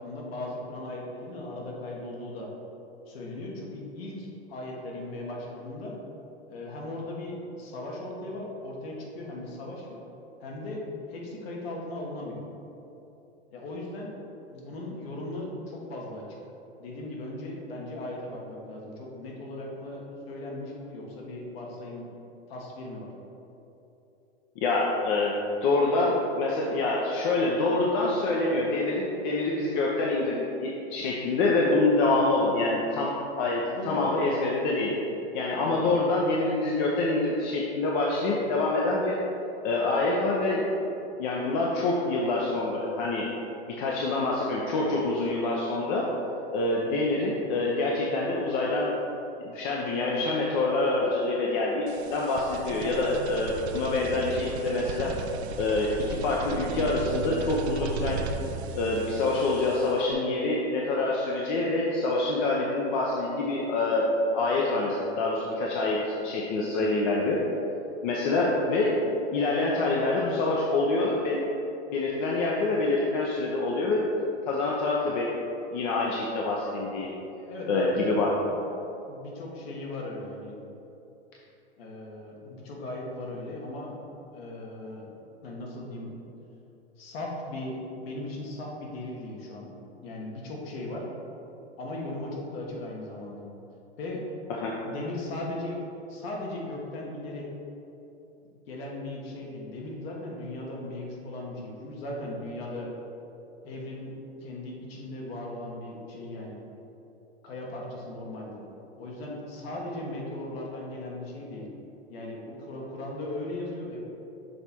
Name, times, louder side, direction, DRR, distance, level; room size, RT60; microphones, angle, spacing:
voice 1, 0.0-2.5 3.1-6.0 6.5-10.0 10.4-10.8 11.1-12.4 13.5-14.1 14.5-16.2 16.8-22.1 22.5-23.1 33.7-34.0 35.6-35.9 46.8-47.0 77.5-78.3 78.5-78.6 79.1-80.5 81.8-83.9 84.3-85.1 85.4-86.1 87.0-89.7 90.0-91.1 91.8-93.4 94.0-94.2 94.8-95.8 96.1-97.4 98.7-102.9 103.6-104.1 104.4-106.6 107.4-108.6 109.0-111.7 112.1-114.0, left 1 dB, 65° left, -2 dB, 1.5 m, -37 dB
voice 2, 24.6-25.4 25.6-34.9 35.3-39.2 39.6-40.7 41.2-43.3 43.7-46.1 46.5-48.9 49.5-55.1 55.6-58.2 58.7-67.4 68.0-69.0 69.3-71.5 71.9-74.0 74.5-75.3 75.7-77.1 77.7-78.3 94.5-94.8, left 2 dB, 45° left, -3 dB, 0.8 m, -26 dB
sound 1, 51.9-60.1, right 5 dB, 75° right, 0.5 m, -36 dB
6.5 x 3.4 x 4.4 m, 2.9 s
hypercardioid pair, 110°, 33 cm